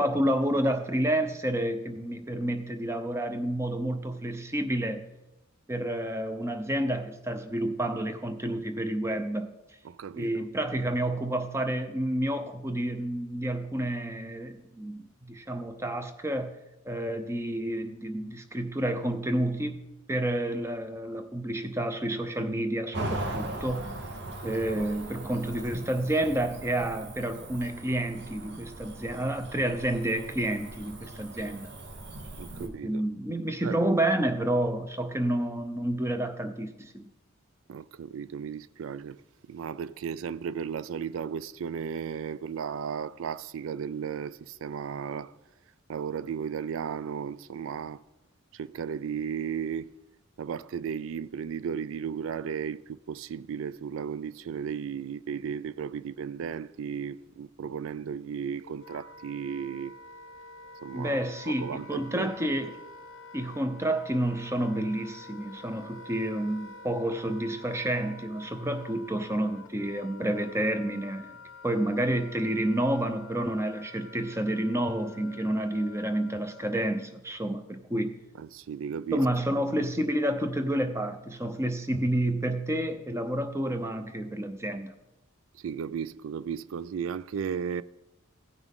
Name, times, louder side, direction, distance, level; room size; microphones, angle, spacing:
voice 1, 0.0-5.0 5.7-9.6 10.2-16.6 16.9-19.8 20.1-23.9 24.4-31.7 32.6-37.0 60.9-62.7 63.3-71.3 71.6-78.2 79.1-84.9, right 1 dB, 15° right, 0.6 m, -29 dB
voice 2, 9.8-10.4 24.7-24.8 32.4-33.1 33.6-33.9 37.7-39.2 39.5-45.3 45.9-48.0 48.5-49.9 50.4-59.9 60.8-61.2 61.5-62.5 78.4-79.2 85.6-87.8, right 7 dB, 75° right, 0.3 m, -35 dB
Cricket / Motor vehicle (road), 22.9-32.7, right 1 dB, 55° right, 1.0 m, -39 dB
Wind instrument woodwind instrument, 58.3-77.1, left 3 dB, 70° left, 0.5 m, -48 dB
15.5 x 6.0 x 3.6 m
head